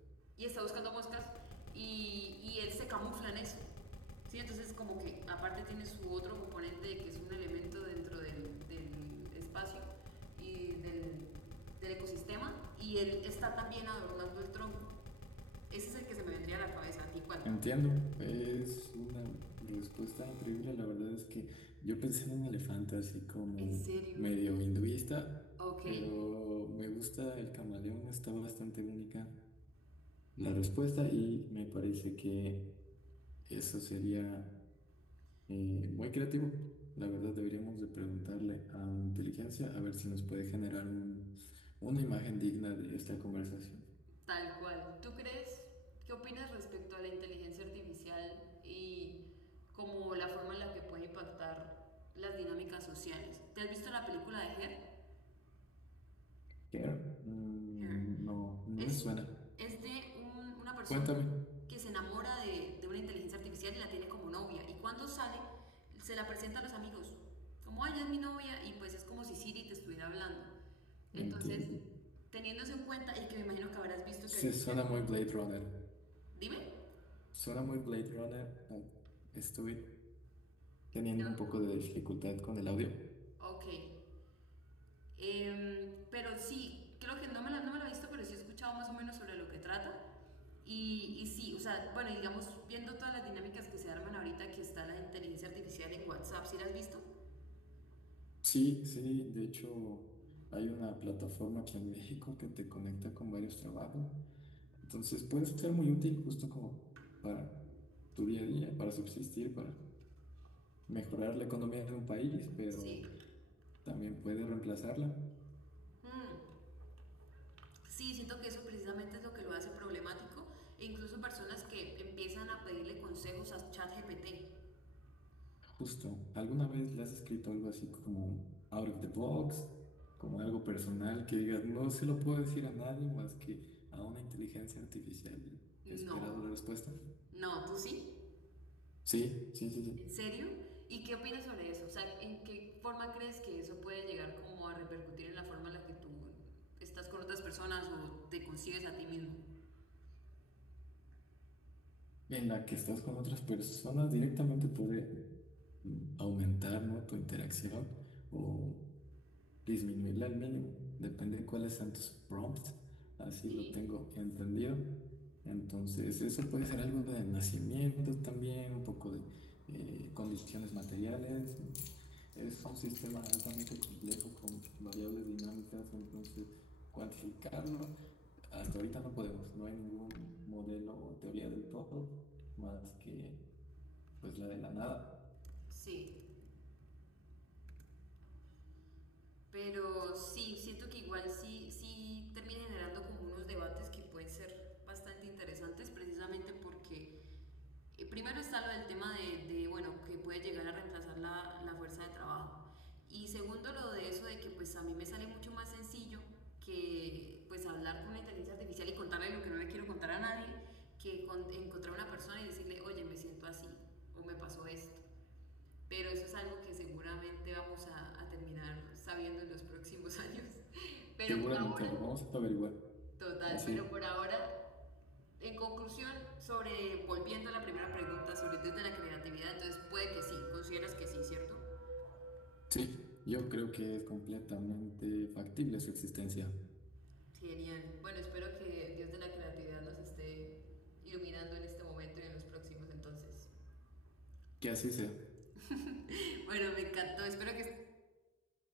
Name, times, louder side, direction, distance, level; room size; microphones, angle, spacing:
voice 1, 0.4-1.3 1.7-3.7 4.3-9.9 10.4-11.3 11.8-14.9 15.7-17.5 23.6-24.3 25.6-26.1 44.3-45.6 46.1-49.2 49.7-51.7 52.1-54.8 57.8-58.1 58.8-59.0 59.6-61.1 61.7-65.5 65.9-67.1 67.7-70.5 71.1-71.6 72.3-74.5 74.9-75.2 76.3-76.8 81.2-81.4 83.4-83.9 85.2-90.4 90.6-97.1 100.3-100.7 104.8-104.9 107.0-107.8 112.8-113.1 116.0-116.4 116.8-116.9 117.6-124.5 135.8-136.4 137.3-138.1 140.0-146.4 146.8-149.4 163.5-163.8 185.7-186.2 189.5-197.1 198.0-202.5 203.1-206.3 206.6-210.7 211.0-213.8 214.1-214.9 215.9-222.0 223.2-224.6 225.4-231.7 232.0-232.2 237.4-240.5 241.0-243.3 245.6-247.7, right 2 dB, 80° right, 4.1 m, -45 dB
sound 1, 1.2-20.7, left 1 dB, 85° left, 7.4 m, -52 dB
voice 2, 17.4-23.9 24.2-25.3 25.9-29.3 30.4-32.6 33.5-34.5 35.5-36.6 37.0-43.8 56.7-59.3 60.9-61.4 71.1-71.8 74.3-75.8 77.3-78.9 79.3-79.9 80.9-83.0 98.4-100.0 100.5-104.2 104.8-106.8 107.2-107.5 108.2-109.8 110.9-113.1 113.9-115.3 125.6-129.6 130.2-135.6 135.9-137.1 139.1-140.0 152.3-155.2 155.8-157.9 158.3-158.8 159.7-160.7 161.0-162.7 163.2-165.0 165.4-171.9 172.1-176.5 176.9-178.1 178.5-182.2 182.6-183.4 184.2-185.1 221.3-222.8 223.5-223.8 232.7-233.0 233.3-236.6 244.6-245.2, left 1 dB, 25° left, 2.2 m, -40 dB
Keys jangling, 166.3-180.2, left 8 dB, 50° left, 1.7 m, -52 dB
sound 2, 227.7-233.1 233.6-233.7 233.9-234.0 234.7-234.8 235.2-235.5, right 4 dB, 65° right, 0.7 m, -48 dB
29.0 x 18.5 x 8.9 m
head